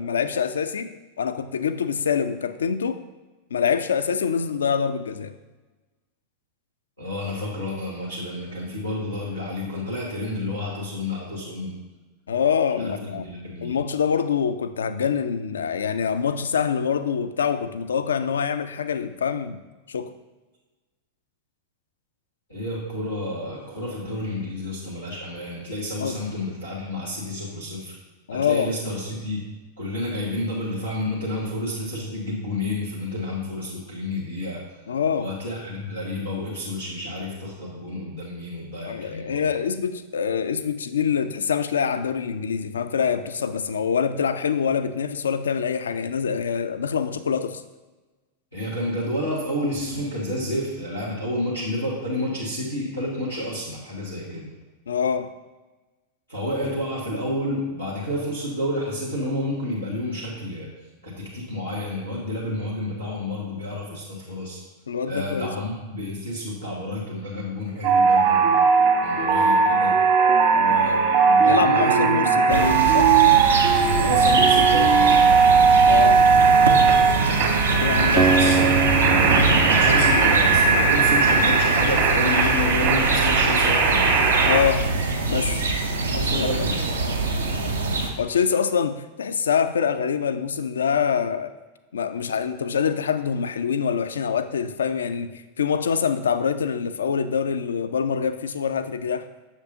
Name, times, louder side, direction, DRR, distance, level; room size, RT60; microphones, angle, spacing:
voice 1, 0.0-3.0 3.5-5.3 12.3-13.2 13.6-19.6 19.9-20.1 26.0-26.2 28.3-28.7 34.9-35.3 38.8-47.6 54.9-55.3 64.9-65.5 70.8-71.0 71.4-73.2 75.9-76.2 77.8-78.7 84.4-84.9 85.3-85.6 86.1-86.7 88.2-91.5 91.9-99.3, left 7 dB, 70° left, 11 dB, 0.4 m, -25 dB
voice 2, 7.0-11.7 12.8-13.8 22.5-27.9 28.3-29.4 29.8-34.6 35.2-39.5 48.5-54.5 56.3-60.7 61.0-64.6 65.0-68.7 69.0-69.9 70.5-72.7 74.0-75.4 78.2-84.1 86.0-86.9, left 1 dB, 90° right, -8 dB, 1.4 m, -30 dB
sound 1, 67.8-84.6, right 5 dB, 50° right, 1.2 m, -18 dB
sound 2, 72.5-88.1, right 2 dB, 70° right, 0.7 m, -24 dB
Acoustic guitar, 78.2-81.7, right 4 dB, 10° right, 0.3 m, -25 dB
7.1 x 6.6 x 2.6 m, 1.2 s
figure-of-eight pair, 90°, 0 cm